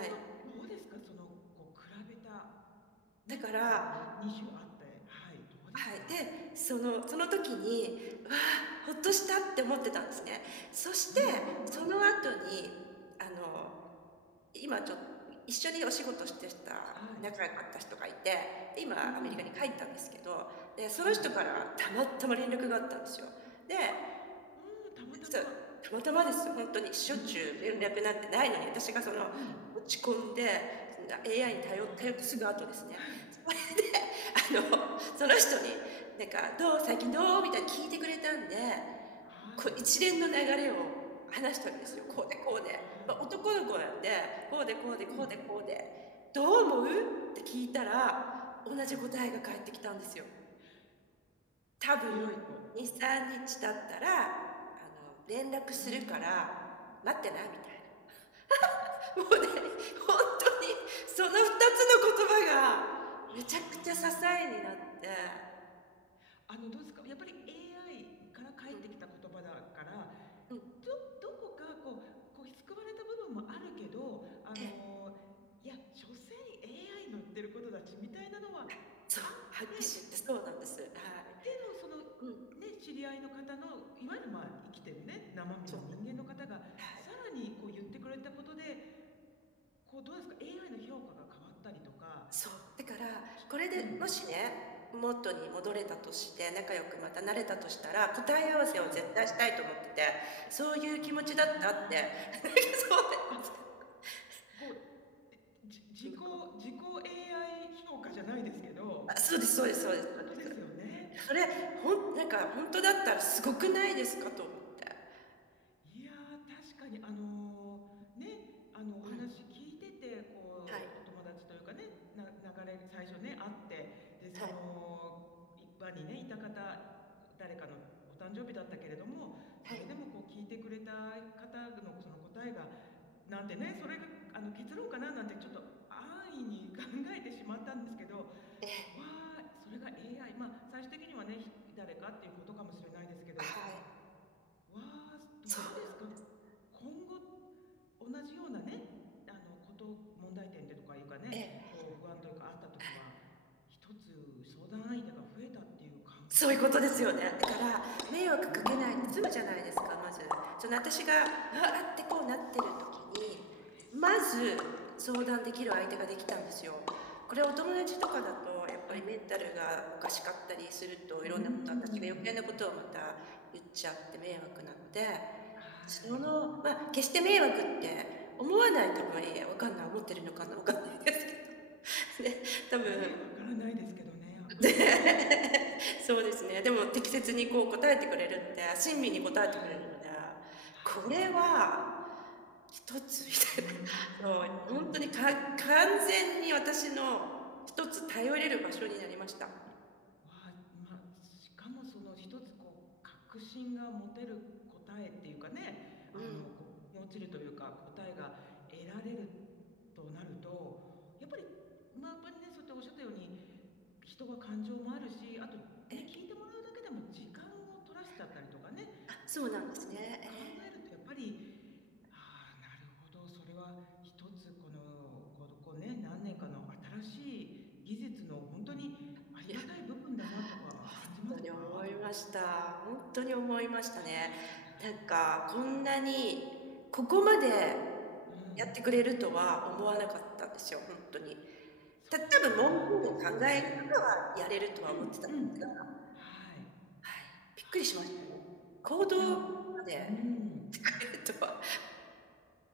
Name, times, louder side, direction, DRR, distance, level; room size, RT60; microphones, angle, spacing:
voice 1, 0.0-2.5 3.3-6.2 11.1-11.9 16.9-17.2 19.0-19.4 20.9-21.3 23.9-24.1 24.6-25.5 27.1-27.9 29.0-29.6 31.4-32.1 32.9-33.4 39.2-39.8 41.8-42.2 42.8-43.2 44.8-45.3 48.7-49.0 50.6-50.9 52.1-52.6 55.7-56.3 63.3-64.2 66.2-68.8 69.1-70.4 70.8-75.3 75.6-78.9 79.2-79.4 79.7-80.1 81.4-82.0 82.6-89.1 89.9-92.4 93.4-93.5 93.7-94.0 98.7-99.0 101.0-102.1 103.3-103.7 104.5-104.8 105.6-109.1 109.5-111.1 115.8-117.8 118.2-118.4 118.7-125.1 125.6-126.8 127.2-127.8 128.2-133.0 133.2-134.1 134.3-135.6 135.9-143.5 144.7-146.1 146.7-147.2 148.0-148.8 149.3-153.1 153.8-157.2 158.5-159.2 162.4-164.0 164.6-164.9 168.9-169.1 171.2-172.2 175.6-176.3 182.8-185.2 189.4-189.8 190.7-191.2 193.2-193.3 193.5-195.0 200.2-202.8 203.0-204.4 204.7-206.7 206.9-209.3 210.0-211.0 211.3-211.4 211.9-213.6 214.0-219.6 219.9-220.0 220.3-221.8 222.1-223.9 224.2-231.8 234.0-235.9 238.3-238.7 242.0-243.8 244.9-245.5 246.1-246.7 247.6-248.0 249.1-249.4 249.9-250.7, left 2 dB, 60° left, 7 dB, 0.6 m, -47 dB
voice 2, 3.4-3.8 5.7-11.4 11.7-12.7 13.2-13.7 14.5-15.0 15.5-16.9 17.2-18.5 18.8-23.9 25.3-25.4 25.9-29.3 30.0-33.0 33.5-38.8 39.6-41.0 41.3-42.8 43.1-45.8 46.3-47.1 47.5-48.2 48.7-50.3 51.8-52.3 52.8-54.3 54.8-56.5 57.0-57.8 58.1-62.8 63.3-64.8 65.0-65.4 68.7-68.8 70.5-70.6 74.6-74.7 79.1-80.0 80.3-81.2 82.2-82.4 86.8-86.9 92.3-92.6 92.9-94.5 94.9-103.2 104.0-104.6 106.0-106.2 109.2-110.0 111.2-114.5 119.0-119.2 120.7-120.9 124.3-124.5 129.7-129.8 138.6-138.9 143.4-143.8 145.5-145.8 151.3-151.5 152.8-153.0 156.3-161.8 162.1-162.7 163.1-163.4 163.9-164.6 165.0-171.5 172.0-173.4 173.7-175.2 175.9-178.0 178.4-180.8 181.1-181.2 181.8-183.1 184.6-191.9 192.2-192.3 192.9-197.3 197.8-199.5 206.1-206.4 219.1-220.6 229.5-229.6 230.9-231.1 231.3-236.4 236.9-237.8 238.6-241.7 242.1-244.9 245.6-245.7 247.0-247.3 247.7-248.4 248.8-249.4 249.9-250.1 251.0-251.8, right 4 dB, 45° right, 8 dB, 0.4 m, -33 dB
sound 1, 157.4-157.5 157.7-159.8 160.1-168.4 168.7-168.8 169.0-170.1, left 1 dB, 10° left, 0.5 m, -39 dB
8.9 x 5.0 x 5.8 m, 2.4 s
head